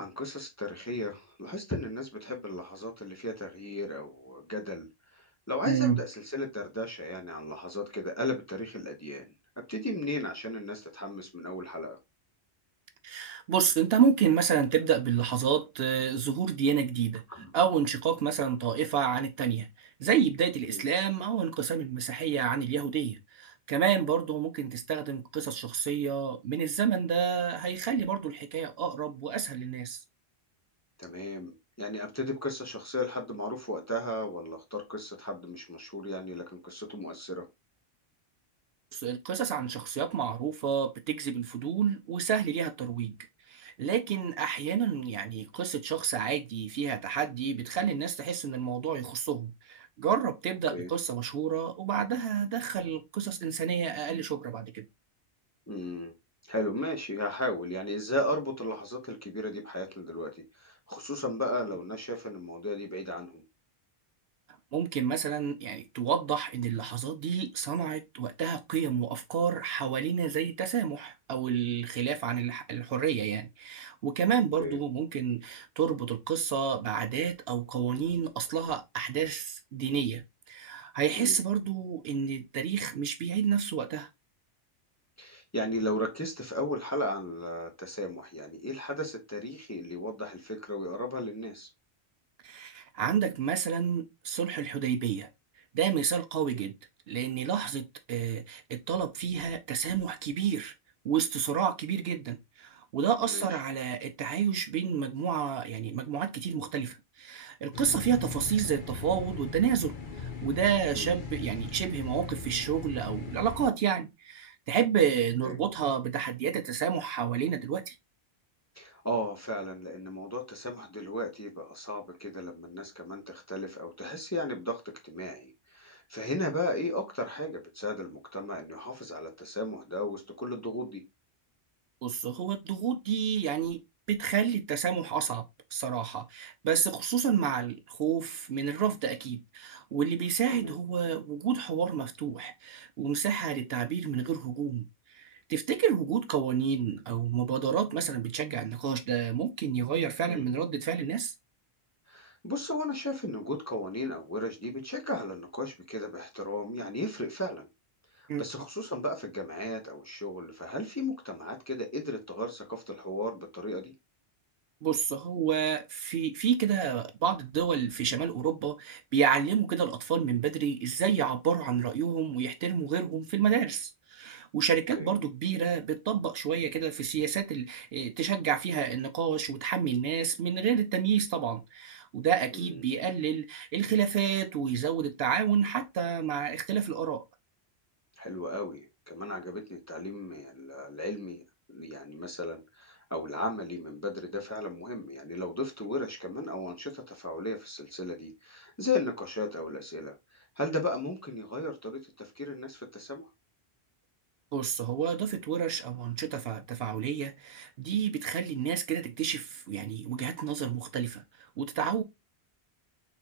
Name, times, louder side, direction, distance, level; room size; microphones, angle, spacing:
voice 1, 0.0-4.9 5.1-9.3 9.7-12.0 17.3-17.5 20.7-20.8 31.0-37.5 50.7-50.9 55.7-56.1 56.5-63.4 74.6-74.8 81.1-81.3 85.2-91.7 103.3-103.5 110.9-111.2 115.4-115.6 118.8-131.0 140.5-140.7 150.3-150.4 152.1-157.7 158.1-163.9 174.9-175.1 182.5-182.8 188.2-191.4 191.7-203.3, left 1 dB, 15° left, 0.9 m, -35 dB
voice 2, 5.6-6.0 13.0-30.0 38.9-43.2 43.5-54.9 64.7-84.1 92.4-95.3 95.7-96.7 97.1-100.7 101.0-117.9 132.0-133.8 134.1-135.4 135.7-144.8 145.1-151.3 158.3-158.4 164.8-187.2 204.5-211.2 211.6-212.0, right 8 dB, 70° right, 0.8 m, -29 dB
sound 1, 107.7-113.7, left 5 dB, 50° left, 1.1 m, -39 dB
4.2 x 3.8 x 2.8 m
omnidirectional pair, 1.1 m